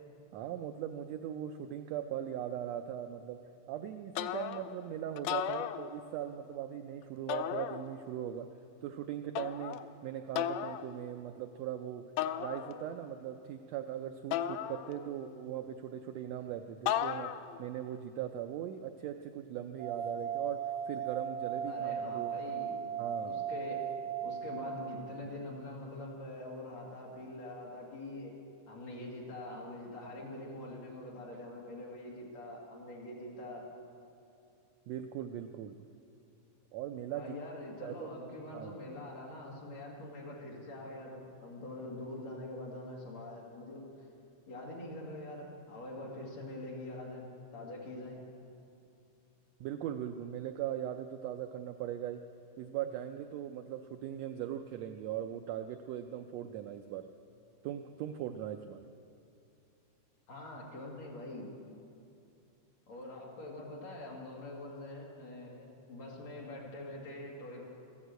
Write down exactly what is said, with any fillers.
हाँ मतलब मुझे तो वो शूटिंग का पल याद आ रहा था। मतलब अभी इसी टाइम मतलब मेला होता था, तो इस साल मतलब अभी नहीं शुरू हुआ, थोड़ा दिन में शुरू होगा। तो शूटिंग के टाइम में मैंने कहा था तो मैं मतलब थोड़ा वो प्राइस होता है ना, मतलब ठीक ठाक अगर शूट शूट करते तो वहाँ पे छोटे छोटे इनाम रहते थे, तो मैंने वो जीता था। वो ही अच्छे अच्छे कुछ लम्हे याद आ रहे थे। और फिर गर्म जलेबी खाना वो, हाँ उसके उसके बाद कितने दिन हमने मतलब और रहा था, फील रहा था कि हमने ये जीता हमने जीता। हर एक गली मोहल्ले में बता रहे थे हमने मेले में ये जीता हमने ये जीता। बिल्कुल बिल्कुल। और मेला हाँ यार जीतना है चलो, तो, अब की बार हाँ जो मेला आ रहा ना उसमें यार तुम एक बार फिर से आ गए यार। हम तो मतलब दूर जाने के बाद हमें सभा मतलब याद ही नहीं कर रहे यार। आओ एक बार फिर से मेले की याद ताजा की जाए। बिल्कुल बिल्कुल। मेले का यादें तो ताज़ा करना पड़ेगा ही। इस बार जाएंगे तो मतलब शूटिंग गेम ज़रूर खेलेंगे और वो टारगेट को एकदम फोड़ देना इस बार। तुम तुम फोड़ना इस बार। हाँ क्यों नहीं भाई। और आपको एक बार पता है हम दोनों एक बार अ, बस में बैठे हुए थे तो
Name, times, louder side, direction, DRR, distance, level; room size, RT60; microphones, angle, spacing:
voice 1, 0.3-8.5 8.8-9.8 10.0-12.0 12.4-17.3 17.6-22.3 23.0-23.4 34.9-35.8 36.7-37.3 37.8-38.8 49.6-52.2 52.6-57.1 57.6-58.8, right 10 dB, 85° right, 6 dB, 1.5 m, -40 dB
sound 1, 4.1-4.8 5.2-6.3 7.3-8.2 9.3-9.9 10.3-10.9 12.2-13.0 14.3-15.3 16.9-17.6, left 10 dB, 80° left, 1.6 m, -36 dB
sound 2, 19.8-25.3, right 8 dB, 60° right, 2.5 m, -37 dB
voice 2, 21.6-22.7 23.2-23.8 24.2-28.3 28.7-33.7 37.1-43.8 44.5-48.2 60.3-61.5 62.9-67.7, left 1 dB, 60° left, -3 dB, 3.5 m, -44 dB
14.0 x 11.0 x 8.0 m, 2.7 s
omnidirectional pair, 3.6 m